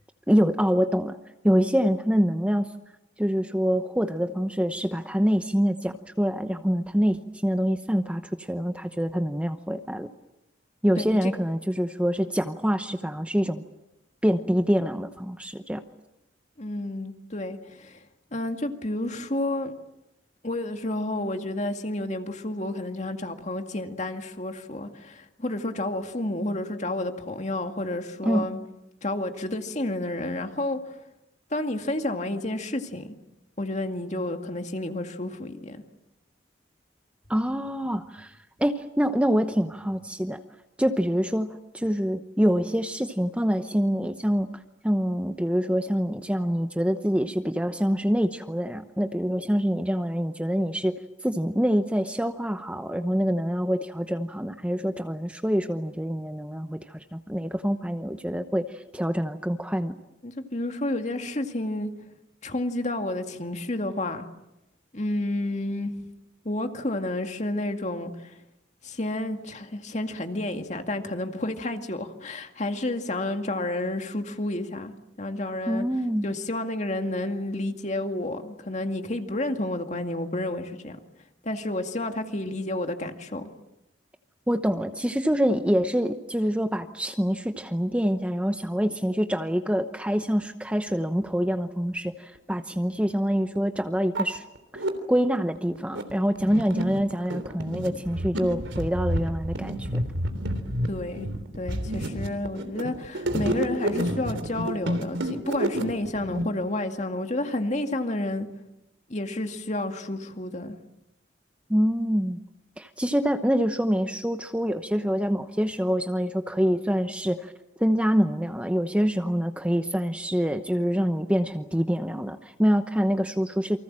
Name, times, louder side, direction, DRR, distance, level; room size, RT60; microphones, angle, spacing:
voice 1, 0.3-1.2 1.4-2.7 3.2-10.1 10.8-13.6 14.2-15.8 28.2-28.4 37.3-38.3 38.6-40.4 40.8-44.5 44.8-59.9 75.7-76.3 84.5-94.4 94.7-100.0 111.7-112.4 112.8-117.5 117.8-123.8, equal, 5° right, 7 dB, 0.9 m, -25 dB
voice 2, 11.0-11.3 16.6-18.0 18.3-19.8 20.4-28.6 29.0-31.0 31.5-33.2 33.6-35.8 60.2-61.9 62.4-64.3 64.9-65.9 66.4-68.3 68.8-75.9 76.2-81.0 81.4-83.5 100.9-101.3 101.6-108.5 109.1-110.8, left 1 dB, 40° left, 6 dB, 2.1 m, -30 dB
sound 1, 92.8-92.9 93.6-93.7 94.0-94.9 95.6-106.4, equal, 85° right, 3.4 m, -29 dB
28.5 x 24.5 x 7.6 m, 0.91 s
head